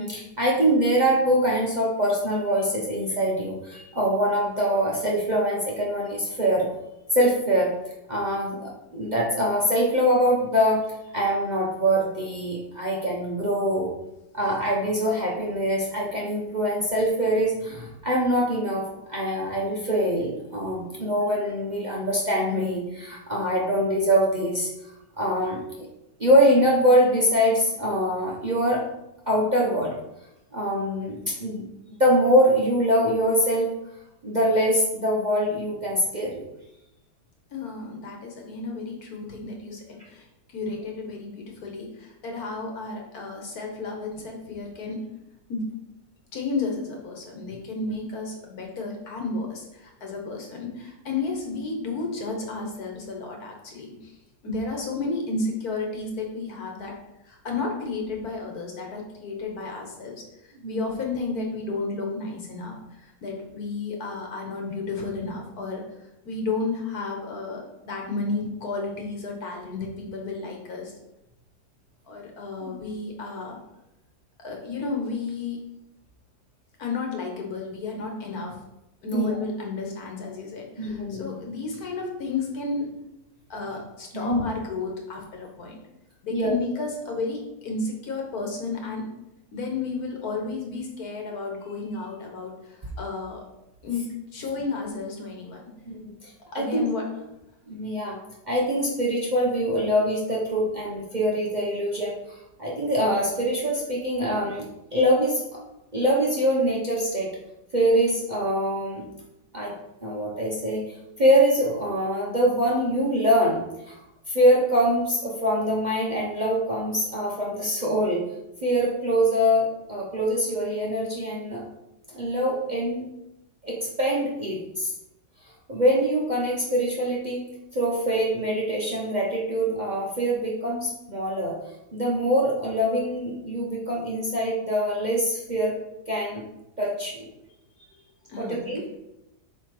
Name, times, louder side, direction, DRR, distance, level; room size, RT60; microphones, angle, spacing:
voice 1, 0.0-6.7 7.1-7.8 8.1-10.9 11.1-13.9 14.3-24.7 25.2-25.9 26.2-28.9 29.3-29.9 30.5-31.6 32.0-33.8 34.2-36.5 47.8-47.9 60.6-60.8 72.6-72.7 79.1-79.4 80.8-81.3 84.1-84.4 86.3-86.5 95.9-96.0 96.2-96.9 97.7-98.2 98.5-104.7 104.9-105.6 105.9-107.3 107.7-109.0 109.5-109.8 110.0-110.9 111.2-114.0 114.3-118.2 118.6-121.6 122.1-123.1 123.6-124.9 125.7-127.4 127.7-131.6 131.9-135.8 136.1-136.4 136.8-137.3 138.4-138.9, equal, 35° right, -4 dB, 0.9 m, -24 dB
voice 2, 37.5-45.0 45.5-45.7 46.3-54.2 54.4-56.9 57.2-70.9 72.0-73.6 74.4-75.6 76.8-78.6 79.0-82.9 83.5-85.8 86.2-89.1 89.5-93.4 93.8-94.1 94.3-95.6 96.5-97.1 138.3-138.8, left 3 dB, 65° left, 0 dB, 1.7 m, -32 dB
7.4 x 3.2 x 4.8 m, 0.89 s
omnidirectional pair, 1.8 m